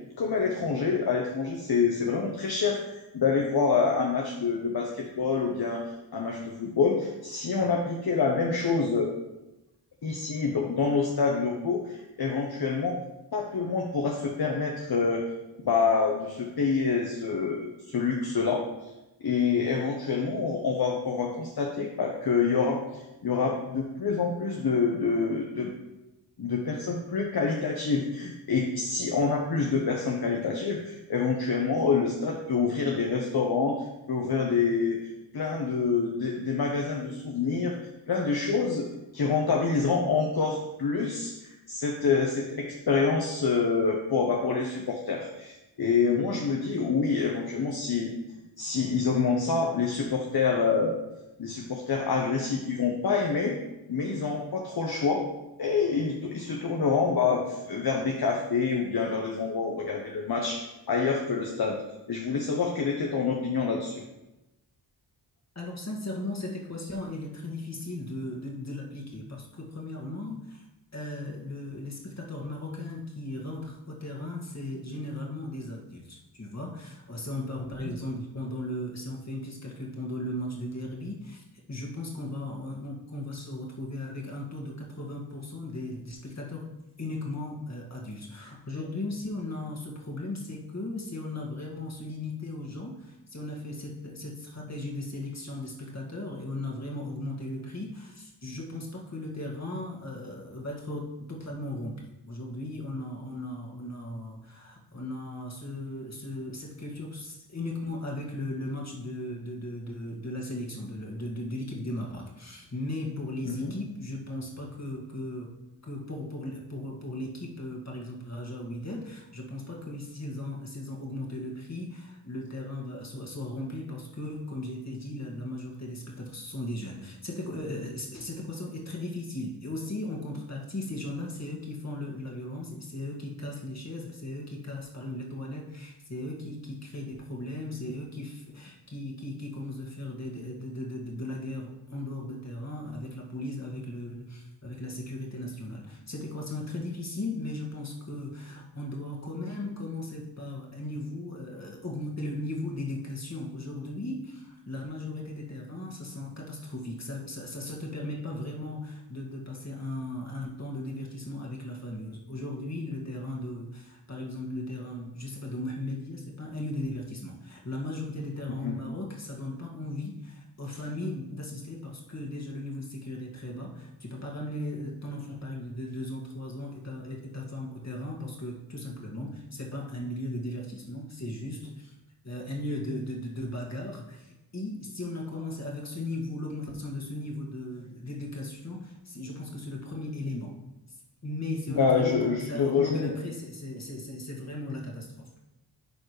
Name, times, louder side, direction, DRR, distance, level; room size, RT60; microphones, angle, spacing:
voice 1, 0.2-5.8 6.1-9.1 10.0-13.0 13.3-15.2 15.6-18.6 19.2-25.7 26.4-33.8 34.1-35.0 35.3-37.8 38.1-38.9 39.1-41.3 41.7-48.1 48.6-50.9 51.4-53.5 53.9-55.2 55.6-61.8 62.1-64.0 77.8-77.9 113.4-113.7 168.6-168.8 191.7-193.1, left 5 dB, 55° left, 0 dB, 1.0 m, -27 dB
voice 2, 65.6-70.7 70.9-86.7 87.0-101.9 102.3-115.5 115.8-181.9 182.2-190.6 191.2-195.3, left 1 dB, 35° left, -2 dB, 2.1 m, -37 dB
11.5 x 4.3 x 3.3 m, 0.95 s
cardioid pair, 45°, 46 cm